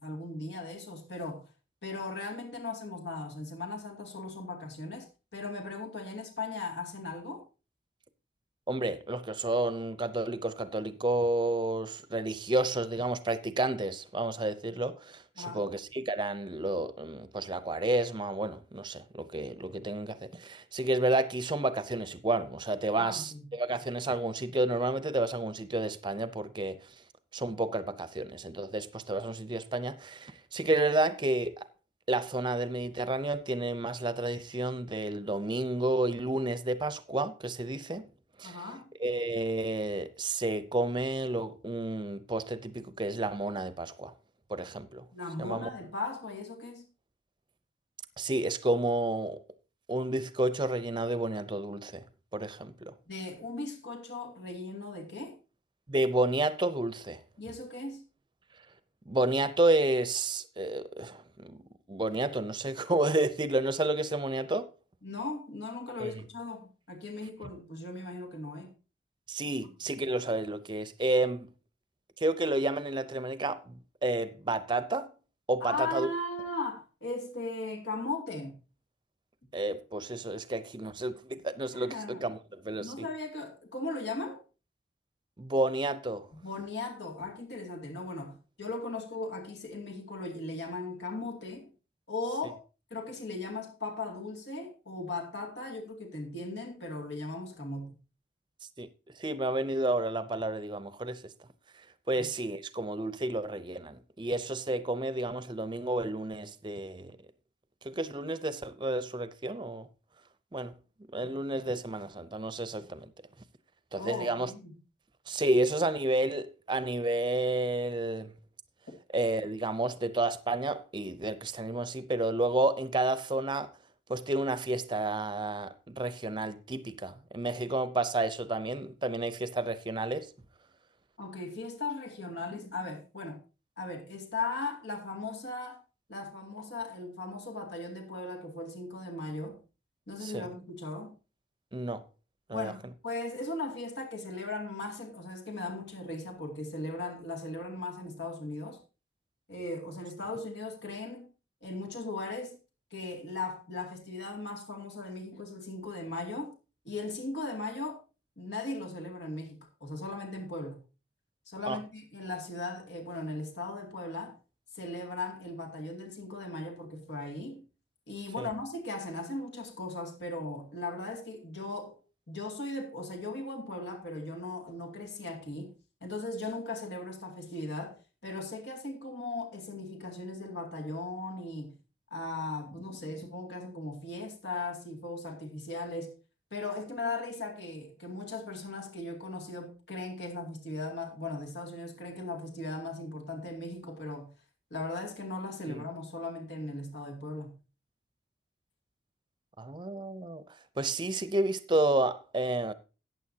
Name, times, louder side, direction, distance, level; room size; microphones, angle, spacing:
voice 1, 0.0-1.5 1.8-5.1 5.3-7.4 15.4-15.6 23.0-23.5 38.4-38.9 45.1-46.9 53.1-55.4 57.4-58.0 65.0-68.7 75.6-78.6 81.7-82.2 82.8-84.4 86.3-91.7 92.1-92.6 92.9-97.9 102.1-102.3 111.2-111.3 114.0-114.7 131.2-133.4 133.8-135.8 136.1-139.6 140.1-141.1 142.5-142.8 143.0-148.8 149.5-151.3 151.6-152.6 152.9-156.5 156.8-158.0 158.4-160.8 161.5-164.4 164.7-167.6 168.1-172.0 172.3-175.7 176.0-178.0 178.2-181.7 182.1-186.1 186.5-194.3 194.7-197.6, left 2 dB, 85° left, 2.4 m, -38 dB
voice 2, 8.7-26.9 27.3-31.7 32.1-38.1 38.4-38.6 39.0-44.1 44.5-45.1 45.4-45.7 48.2-49.4 49.9-52.0 52.3-52.9 55.9-57.2 59.1-61.6 61.9-64.7 66.0-66.1 69.3-71.5 72.2-75.1 75.5-76.1 79.5-82.4 82.6-83.1 85.4-86.3 98.8-98.9 99.2-101.2 102.1-107.2 107.8-109.9 110.5-110.7 111.1-113.1 113.9-114.5 115.3-118.3 119.1-123.7 124.1-130.3 140.2-140.5 141.7-142.0 142.5-142.7 161.7-161.8 168.4-168.5 195.7-195.8 199.6-200.4 200.8-202.7, right 2 dB, 25° right, 0.6 m, -31 dB
14.0 x 9.2 x 2.8 m
head